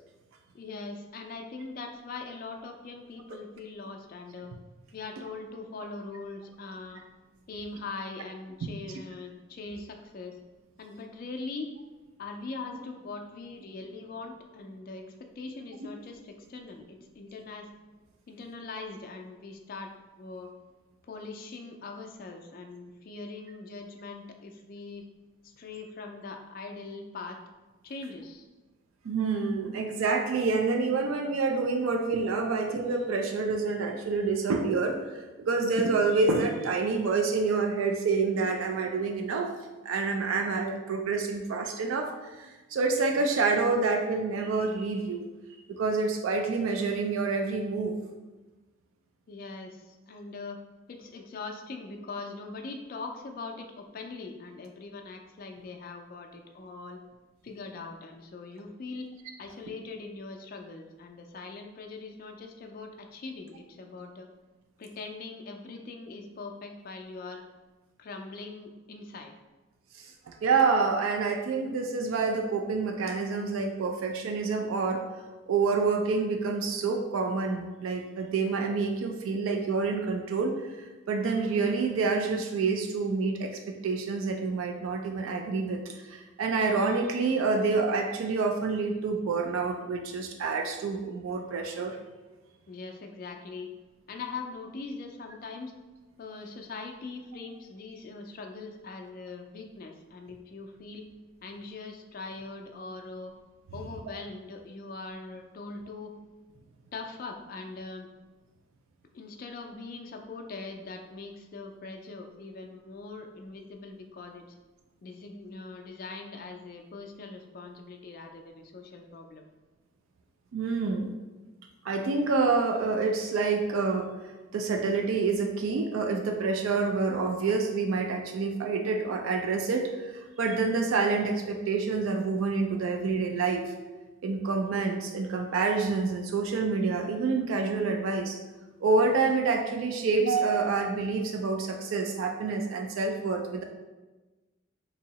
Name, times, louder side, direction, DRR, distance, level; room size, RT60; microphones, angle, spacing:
voice 1, 0.5-4.5 4.9-7.0 7.5-10.4 10.8-11.7 12.2-15.1 15.4-17.7 18.3-19.9 20.2-20.5 21.0-25.0 25.4-27.4 27.8-28.5 49.3-50.6 50.9-57.0 57.4-59.1 59.4-64.3 64.8-67.4 68.0-69.3 92.7-93.7 94.1-95.7 96.2-101.1 101.4-103.3 103.7-106.1 106.9-108.1 109.1-114.4 115.0-119.4, left 3 dB, 45° left, 3 dB, 0.3 m, -41 dB
voice 2, 29.0-39.5 39.8-45.3 45.7-47.9 69.9-75.0 75.5-80.6 81.1-92.0 120.5-121.1 121.8-124.1 124.5-133.7 134.2-138.4 138.8-143.6, right 4 dB, 85° right, 4 dB, 0.4 m, -27 dB
2.8 x 2.7 x 4.0 m, 1.2 s
head